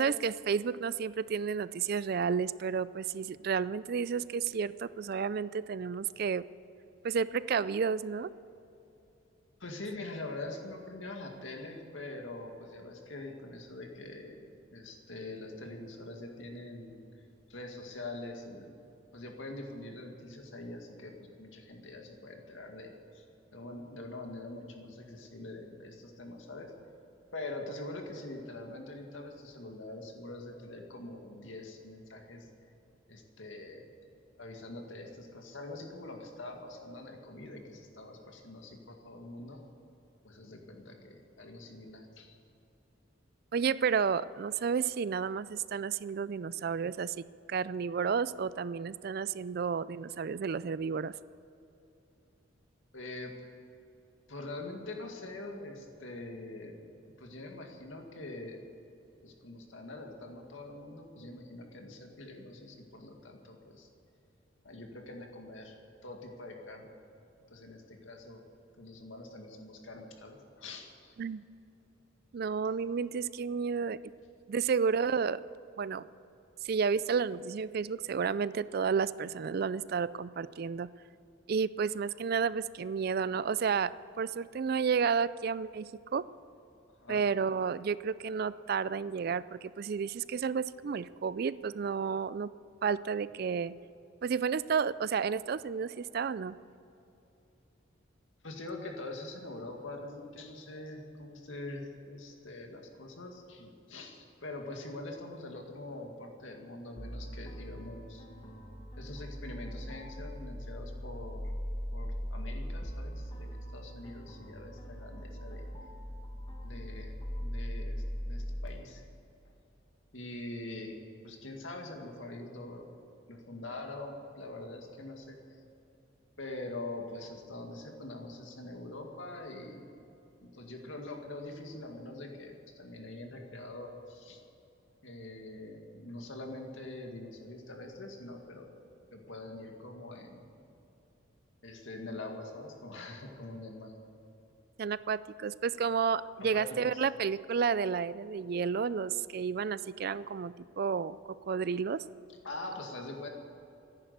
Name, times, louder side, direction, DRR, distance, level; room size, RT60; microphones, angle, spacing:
voice 1, 0.0-6.4 7.0-8.3 43.5-47.2 47.5-51.1 71.2-71.4 72.3-74.0 74.5-75.4 75.8-76.1 76.6-80.9 81.5-83.9 84.2-86.2 87.1-92.5 92.8-93.7 94.2-96.6 144.8-152.0, right 6 dB, 50° right, 18 dB, 0.3 m, -31 dB
voice 2, 9.6-17.0 17.5-18.7 19.1-23.2 23.5-26.7 27.3-32.5 33.1-33.9 34.4-39.6 40.2-42.4 52.9-53.4 54.3-58.6 59.2-63.9 64.6-65.8 66.0-66.9 67.5-68.4 68.8-71.1 87.0-87.2 98.4-108.2 109.0-111.5 111.9-115.6 116.6-117.1 117.4-119.0 120.1-122.9 123.3-125.4 126.4-130.0 130.4-134.4 135.0-138.7 139.1-140.5 141.6-144.0 146.4-147.0 152.4-153.3, left 2 dB, 75° left, 2 dB, 2.2 m, -44 dB
sound 1, 107.0-118.7, equal, 20° left, 1.7 m, -40 dB
14.5 x 11.0 x 8.2 m, 2.9 s
head